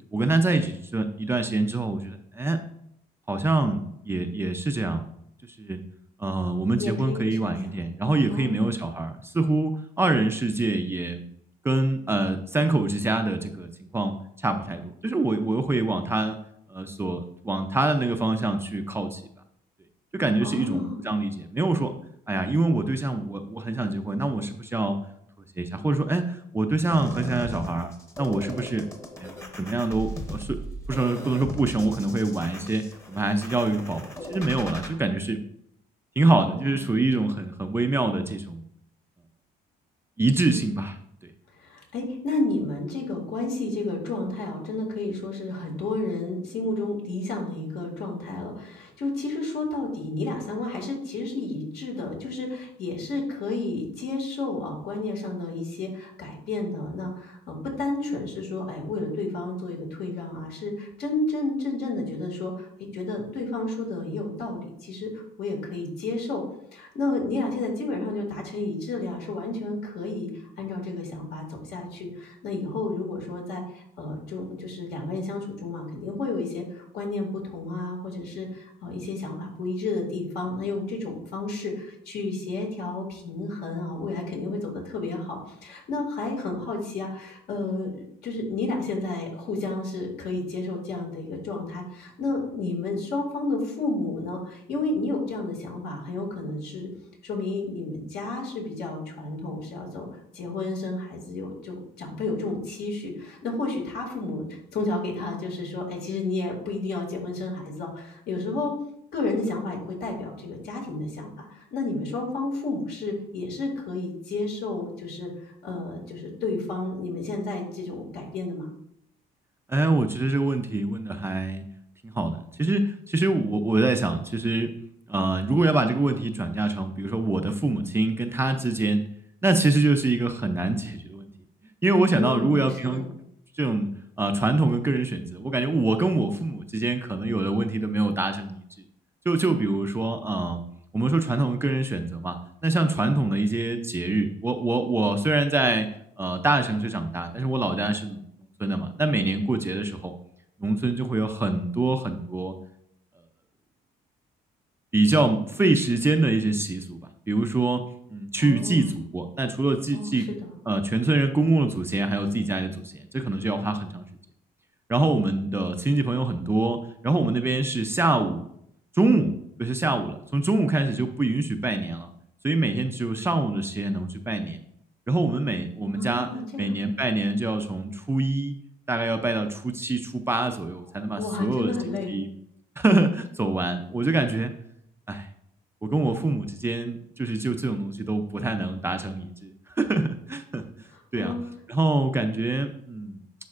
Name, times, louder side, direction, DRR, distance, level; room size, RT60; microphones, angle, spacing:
voice 1, 0.1-2.6 3.3-5.0 5.5-5.8 6.2-11.2 11.6-14.2 14.4-16.4 16.7-19.2 20.1-21.9 22.3-25.0 25.6-27.9 28.2-28.9 29.2-30.6 30.9-32.8 33.1-35.4 36.2-38.7 40.2-40.9 119.7-121.6 122.0-124.7 125.1-129.0 129.4-131.3 131.8-133.1 133.5-133.9 134.2-138.6 139.3-140.6 140.9-142.4 142.6-145.9 146.2-150.1 150.6-152.5 154.9-157.0 157.3-160.3 160.7-164.1 164.9-168.4 168.9-169.3 169.6-172.1 172.4-174.6 175.1-176.3 176.6-178.5 178.9-182.3 182.8-184.5 185.1-185.3 185.8-190.6 191.1-191.3 191.7-193.2, right 2 dB, 15° right, 7 dB, 0.4 m, -25 dB
voice 2, 6.8-7.5 8.3-8.7 20.4-21.0 36.7-36.8 40.4-40.6 41.6-66.4 66.7-96.9 97.2-100.1 100.3-108.7 109.1-118.7 132.2-133.1 158.4-159.0 159.9-160.5 175.9-176.8 181.2-182.1 190.9-191.4, left 2 dB, 70° left, 0 dB, 2.2 m, -31 dB
sound 1, 26.9-34.9, equal, 15° left, 1.0 m, -37 dB
10.5 x 4.2 x 2.5 m, 0.73 s
cardioid pair, 110°, 17 cm